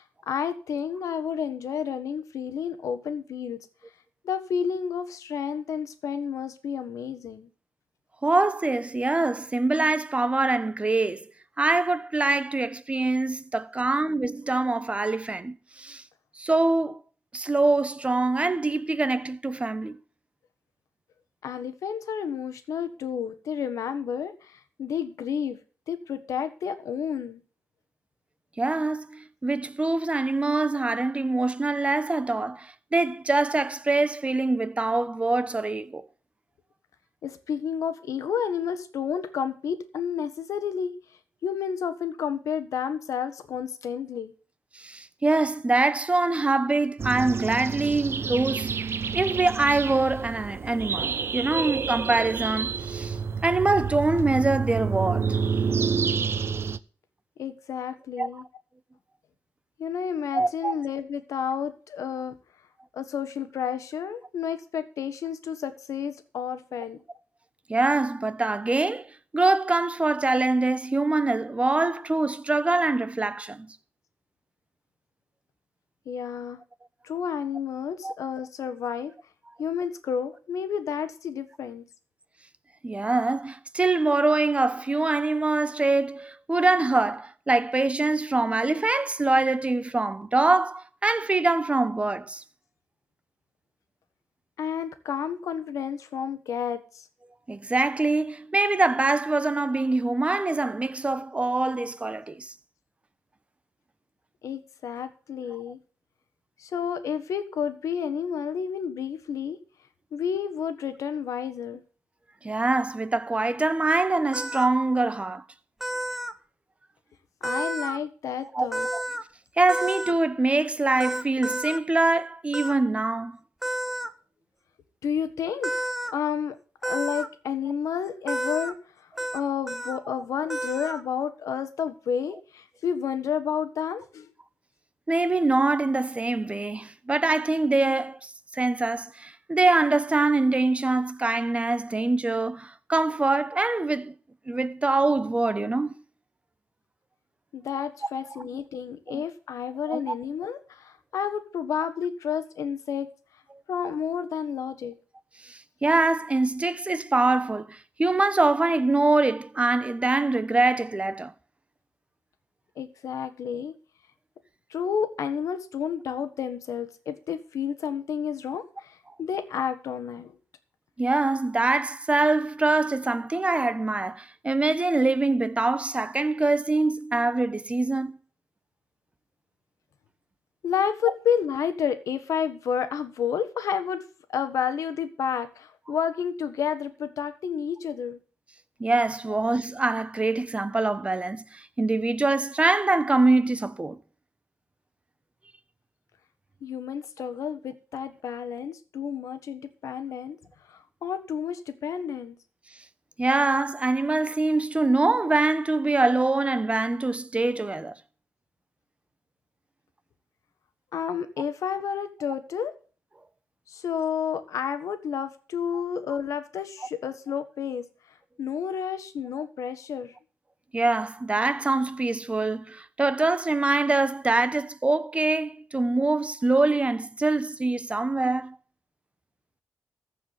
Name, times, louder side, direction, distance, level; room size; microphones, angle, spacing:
voice 1, 0.0-3.6 4.2-7.5 21.4-25.6 25.9-27.4 37.2-40.9 41.4-44.3 57.4-58.4 59.8-62.4 62.9-67.0 76.0-76.6 77.0-79.1 79.6-81.9 94.6-97.0 104.4-105.8 106.6-109.6 110.1-111.8 117.4-118.9 125.0-125.7 126.1-126.6 126.8-128.8 129.3-134.3 147.5-153.1 153.7-155.0 162.8-163.7 164.7-170.4 180.6-184.0 184.3-188.2 196.6-200.4 200.7-202.4 210.9-212.7 213.7-217.9 218.4-220.1, left 8 dB, 80° left, 1.4 m, -30 dB
voice 2, 8.2-11.3 11.6-16.0 16.4-17.0 17.3-20.0 28.6-36.0 44.7-48.7 49.1-53.2 53.4-55.3 58.2-58.3 60.3-60.7 67.7-69.1 69.3-73.8 78.0-78.1 82.8-92.4 97.5-102.5 112.4-115.4 118.5-119.0 119.6-123.4 135.1-144.1 144.5-146.0 148.4-148.5 149.1-149.2 149.9-150.1 155.4-161.3 171.0-178.2 188.8-194.0 203.2-207.9 220.7-228.6, right 3 dB, 20° right, 1.0 m, -24 dB
sound 1, 47.0-56.8, right 6 dB, 50° right, 0.7 m, -29 dB
sound 2, 114.3-114.7 115.8-116.3 117.4-118.0 118.7-119.2 119.7-120.1 121.0-121.8 122.5-122.7 123.6-124.1 125.6-126.1 126.8-127.3 128.3-128.7 129.2-129.4 129.7-130.0 130.5-131.0, right 1 dB, 5° right, 1.2 m, -30 dB
14.5 x 5.0 x 8.9 m
cardioid pair, 75°, 5 cm